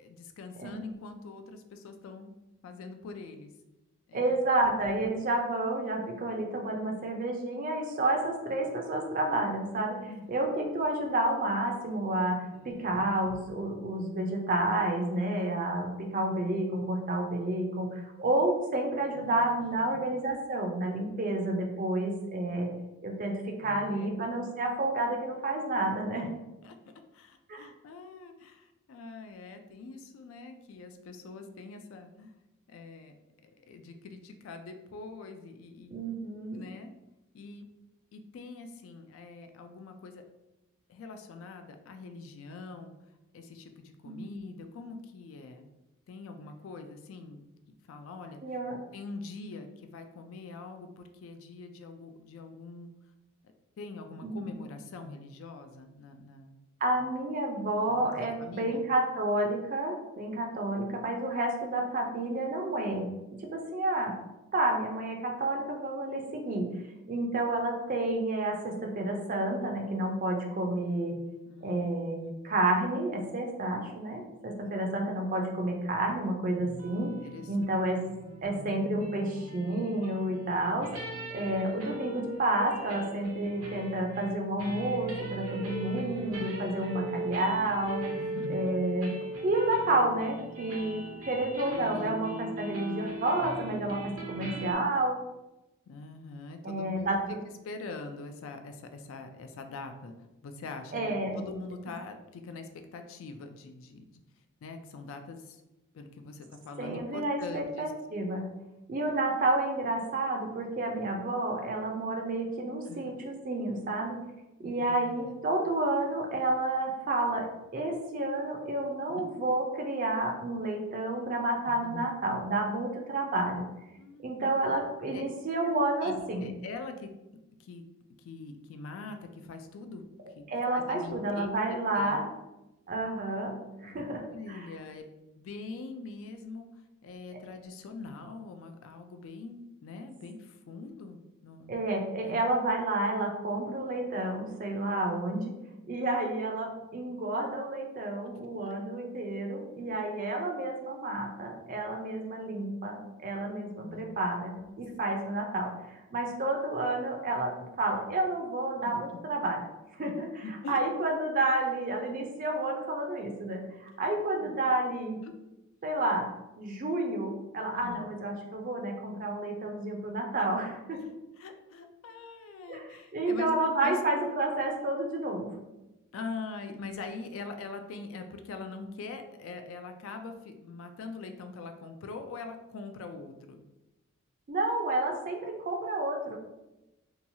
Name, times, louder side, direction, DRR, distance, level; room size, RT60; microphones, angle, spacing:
voice 1, 0.0-2.3 2.6-3.5 4.1-4.4 10.1-10.3 12.5-12.9 19.2-20.1 23.6-24.2 26.2-26.3 26.6-26.8 27.1-32.3 32.7-33.1 33.4-35.9 36.5-36.9 37.3-37.7 38.1-40.2 40.9-42.9 43.3-45.7 46.1-47.5 47.9-48.6 48.9-52.9 53.8-56.6 57.0-57.1 57.9-58.1 58.4-58.9 71.5-71.9 72.2-72.3 76.5-76.7 77.2-77.8 88.2-88.7 91.9-92.1 95.9-97.2 97.6-100.1 100.4-104.2 104.6-105.6 105.9-107.9 112.9-113.1 114.6-115.3 119.1-119.3 121.7-122.1 124.0-124.5 125.1-125.2 125.6-125.7 126.0-127.1 127.6-127.8 128.2-130.1 130.4-130.5 130.7-132.2 133.8-135.1 135.4-141.8 142.2-142.5 153.8-154.7 158.8-159.0 160.0-160.8 164.4-164.6 165.2-165.3 167.8-168.1 170.9-171.1 171.4-173.5 173.8-174.0 176.1-183.6, left 3 dB, 70° left, 7 dB, 0.3 m, -44 dB
voice 2, 4.1-10.0 10.3-22.7 23.0-26.3 27.5-27.7 35.9-36.6 44.1-44.2 48.4-48.8 54.2-54.5 56.8-63.1 63.5-64.2 64.5-66.7 67.1-71.2 71.6-77.1 77.5-78.0 78.4-80.9 81.3-88.1 88.5-89.1 89.4-95.2 96.6-97.4 100.9-101.5 106.8-108.4 108.9-114.2 114.6-117.5 117.7-123.6 124.2-126.5 130.5-132.2 132.9-134.6 141.7-145.5 145.9-155.7 156.1-159.6 160.0-160.3 160.7-165.2 165.8-166.3 166.6-171.0 172.7-172.9 173.1-175.5 184.5-186.4, right 2 dB, 40° right, 2 dB, 0.4 m, -30 dB
sound 1, 76.6-94.7, right 1 dB, 85° right, 0.7 m, -40 dB
2.9 x 2.3 x 2.6 m, 0.97 s
head